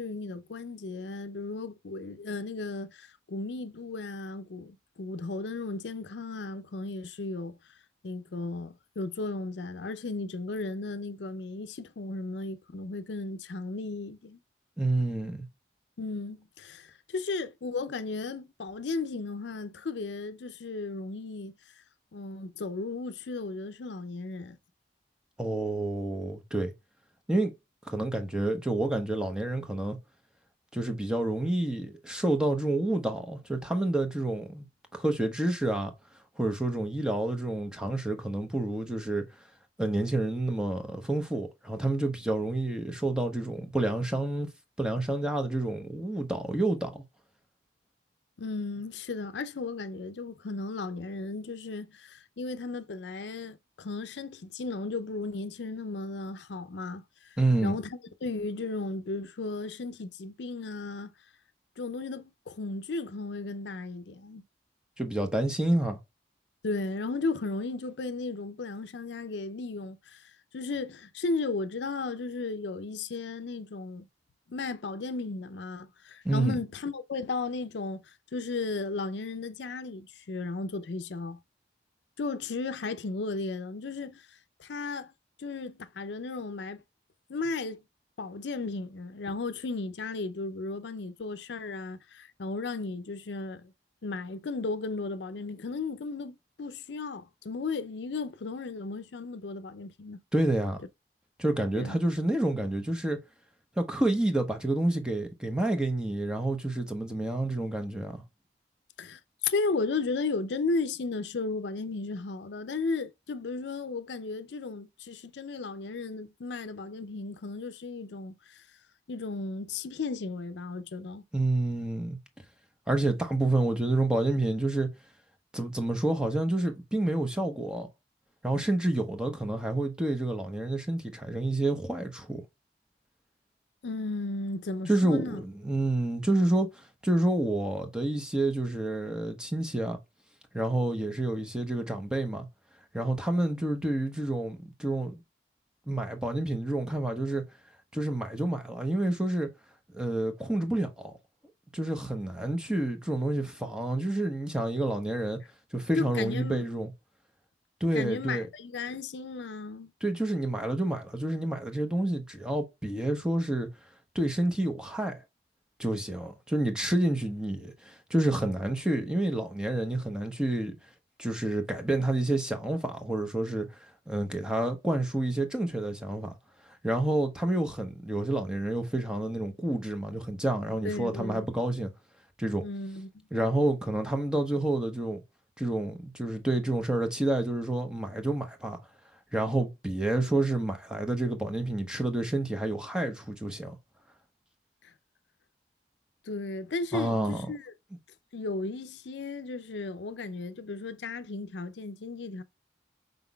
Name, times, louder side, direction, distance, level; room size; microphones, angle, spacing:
voice 1, 0.0-7.6 8.0-14.4 16.0-21.5 22.1-24.6 48.4-57.4 57.6-61.1 61.8-64.4 66.6-74.1 74.5-78.0 78.3-81.4 82.2-84.2 84.6-85.1 85.4-86.8 87.3-87.8 88.2-93.6 94.0-100.2 101.7-102.0 109.0-118.6 119.1-121.2 133.8-135.4 156.0-156.7 157.9-159.9 180.8-181.5 182.6-183.1 196.3-197.7 198.3-202.4, left 3 dB, 85° left, 0.5 m, -35 dB
voice 2, 14.8-15.5 25.4-26.7 27.3-27.5 27.9-30.0 30.7-34.7 34.9-35.9 36.4-39.3 39.8-44.5 44.8-47.0 57.4-57.8 65.0-66.0 76.2-76.6 100.3-100.8 101.4-103.2 103.8-108.2 121.3-122.2 122.9-124.9 125.5-127.9 128.4-132.4 134.9-140.0 140.5-142.5 142.9-145.2 145.9-147.4 147.9-149.5 149.9-151.1 151.7-155.4 155.7-156.9 157.8-158.5 160.0-163.7 164.1-165.2 165.8-170.8 171.2-173.8 174.1-176.3 176.8-181.9 182.4-182.6 183.3-185.2 185.6-188.8 189.3-193.8 196.9-197.5, right 1 dB, 5° right, 0.8 m, -29 dB
5.7 x 4.0 x 2.2 m
head